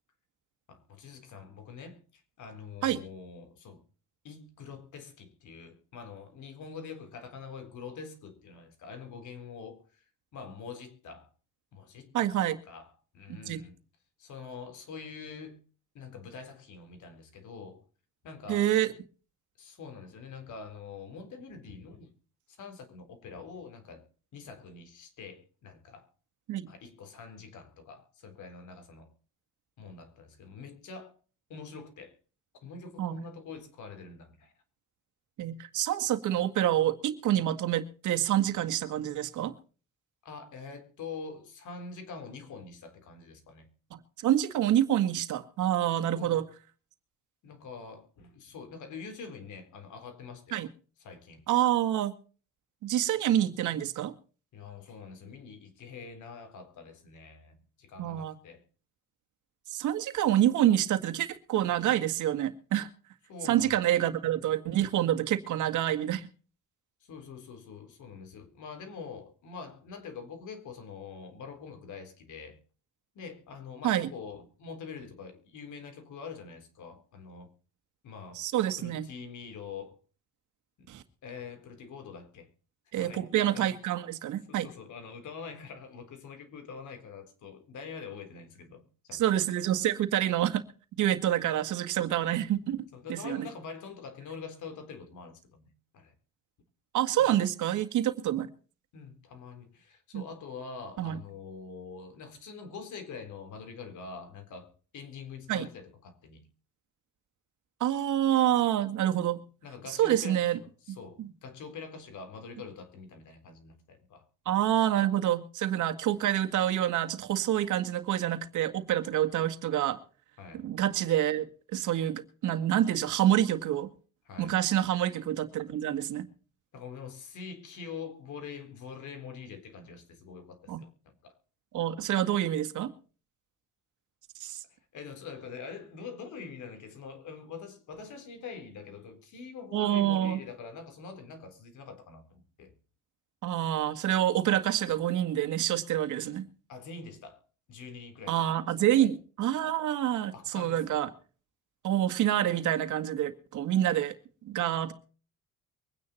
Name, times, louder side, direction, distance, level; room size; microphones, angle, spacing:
voice 1, 0.7-3.8 4.2-10.0 10.3-11.3 11.7-13.8 14.2-15.6 15.9-17.8 18.2-18.7 19.6-22.1 22.5-24.1 24.3-26.1 26.7-29.1 29.8-31.2 31.5-32.2 32.6-34.5 40.2-43.7 46.2-46.5 47.4-50.6 51.0-51.4 54.5-58.6 63.3-63.8 67.0-72.6 73.1-77.5 78.0-78.5 78.8-80.0 80.8-80.9 81.2-82.5 82.9-83.3 83.5-83.8 84.5-89.3 92.9-96.1 97.2-97.5 98.9-106.5 109.6-114.2 120.4-120.7 124.3-124.6 126.7-131.3 134.7-142.7 146.7-147.4 147.7-148.5 148.9-149.0 150.3-151.0, left 5 dB, 75° left, 4.0 m, -45 dB
voice 2, 12.1-12.6 13.3-13.6 18.5-18.9 26.5-26.7 33.0-33.2 35.4-39.5 43.9-46.4 50.5-50.7 51.5-52.1 52.8-54.1 58.0-58.3 59.7-62.9 63.4-66.3 73.8-74.1 78.4-79.1 80.9-81.0 82.9-84.7 89.1-90.6 91.0-92.8 93.1-93.5 96.9-98.5 100.1-100.2 101.0-101.2 105.5-105.7 107.8-109.5 109.9-110.6 110.9-111.3 114.5-120.0 120.6-121.5 121.7-123.9 124.4-126.3 130.7-130.8 131.7-132.9 134.4-134.6 139.7-140.4 143.4-146.5 148.3-151.1 151.8-154.2 154.4-154.9, right 12 dB, 80° right, 1.9 m, -27 dB
23.5 x 9.8 x 4.5 m
cardioid pair, 90°, 30 cm